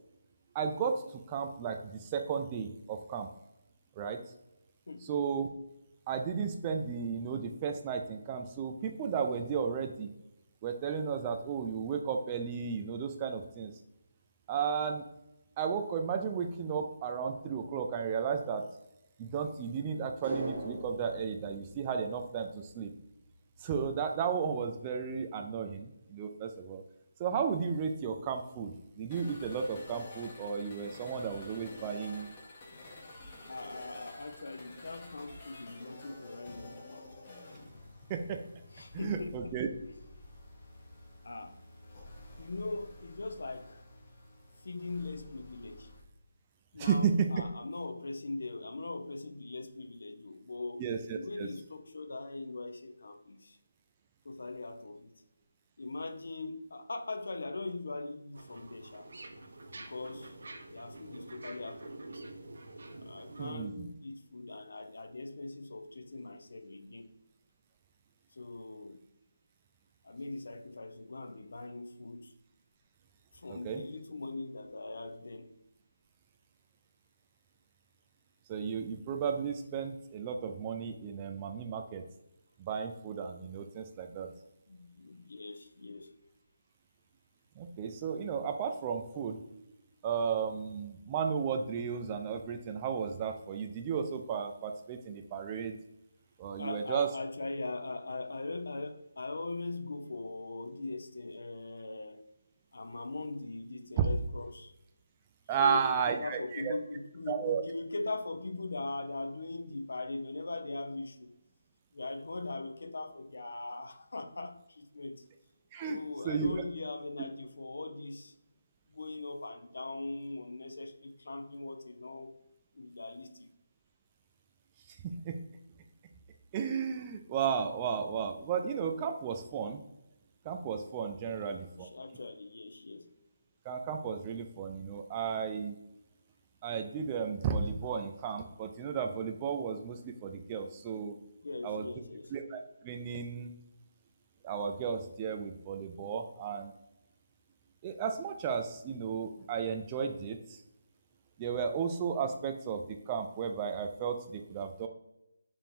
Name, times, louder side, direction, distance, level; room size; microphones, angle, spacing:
voice 1, 0.5-3.3 3.9-4.2 5.0-5.5 6.1-10.1 10.6-13.7 14.5-15.0 15.6-18.7 19.2-22.9 23.6-26.8 27.2-32.3 38.1-38.4 38.9-39.7 46.8-47.3 50.8-51.5 63.4-63.9 73.5-73.8 78.5-82.0 82.6-84.3 87.6-89.6 90.0-95.8 96.4-97.1 104.0-104.1 105.5-106.7 107.3-107.6 115.7-116.0 116.2-116.5 124.9-125.4 126.5-129.8 130.4-131.9 133.6-135.8 136.6-141.2 141.6-141.8 142.3-143.6 144.4-146.7 147.8-150.6 151.4-154.9, right 6 dB, 20° right, 0.3 m, -34 dB
sound 1, 20.2-22.7 23.0-23.1, right 2 dB, 35° right, 0.8 m, -41 dB
sound 2, 29.1-46.0, left 2 dB, 30° left, 0.9 m, -50 dB
voice 2, 33.5-37.1 38.7-39.6 41.2-41.6 42.4-43.8 44.6-45.9 46.7-50.9 51.1-53.6 54.2-55.2 55.8-59.1 59.7-60.3 60.7-62.1 63.0-67.2 68.3-69.0 70.0-72.3 73.3-75.5 84.7-86.1 96.6-102.2 102.7-104.7 105.6-111.3 111.9-115.2 115.9-118.3 118.9-122.4 122.7-123.6 131.3-133.1 141.4-142.3, left 2 dB, 70° left, 0.5 m, -41 dB
sound 3, 58.3-63.5, right 2 dB, 65° right, 0.6 m, -47 dB
3.5 x 2.6 x 4.3 m
figure-of-eight pair, 160°, 0 cm